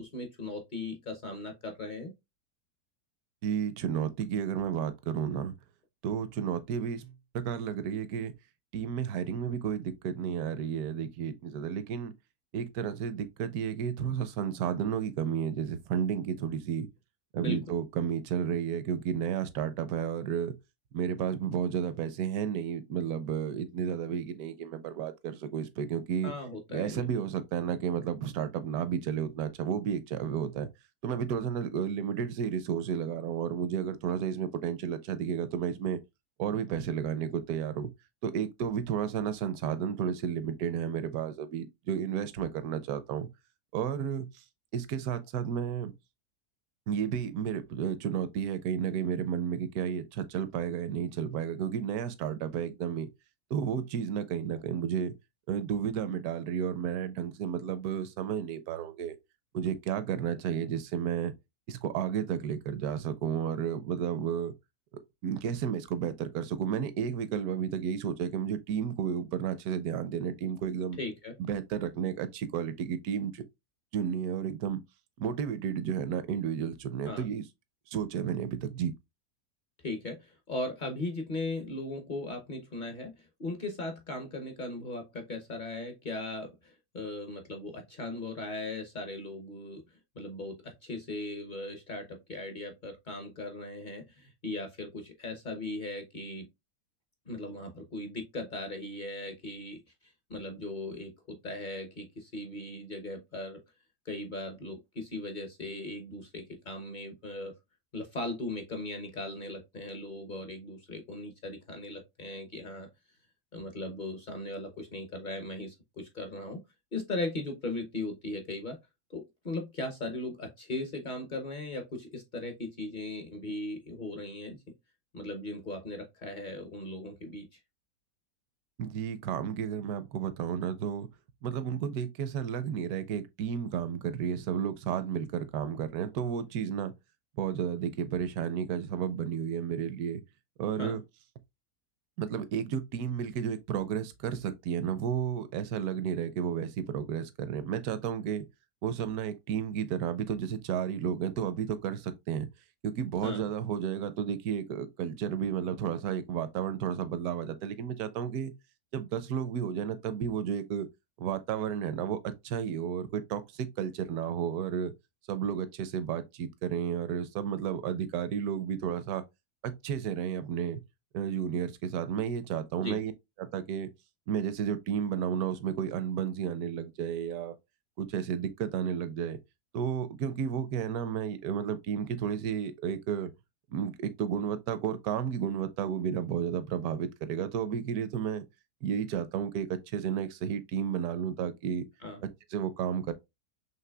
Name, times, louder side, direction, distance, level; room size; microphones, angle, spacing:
voice 1, 0.0-2.1 17.4-17.6 26.2-27.1 71.0-71.3 77.1-77.3 79.8-89.8 90.2-96.5 97.3-103.6 104.0-107.5 107.9-112.9 113.5-116.6 116.9-118.8 119.1-124.6 125.1-127.6 140.8-141.0 153.2-153.4 172.8-173.0 192.0-192.2, left 2 dB, 50° left, 0.6 m, -38 dB
voice 2, 3.4-5.5 6.0-8.3 8.7-12.1 12.5-16.9 17.3-20.6 20.9-26.3 26.7-30.7 31.0-36.0 36.4-37.9 38.2-43.3 43.7-44.4 44.7-45.9 46.9-53.1 53.5-55.2 55.5-59.2 59.5-61.3 61.7-64.5 65.2-71.0 71.4-73.4 73.9-74.8 75.2-77.4 77.9-78.9 128.8-131.1 131.4-136.9 137.4-140.2 140.6-141.0 142.2-148.5 148.8-152.5 152.8-158.5 158.9-160.9 161.2-164.9 165.3-169.2 169.6-170.8 171.1-173.1 173.4-173.9 174.3-177.5 178.0-179.4 179.7-183.3 183.7-188.5 188.8-191.9 192.2-193.1, right 8 dB, 75° right, 1.1 m, -32 dB
5.8 x 3.2 x 2.2 m
omnidirectional pair, 1.7 m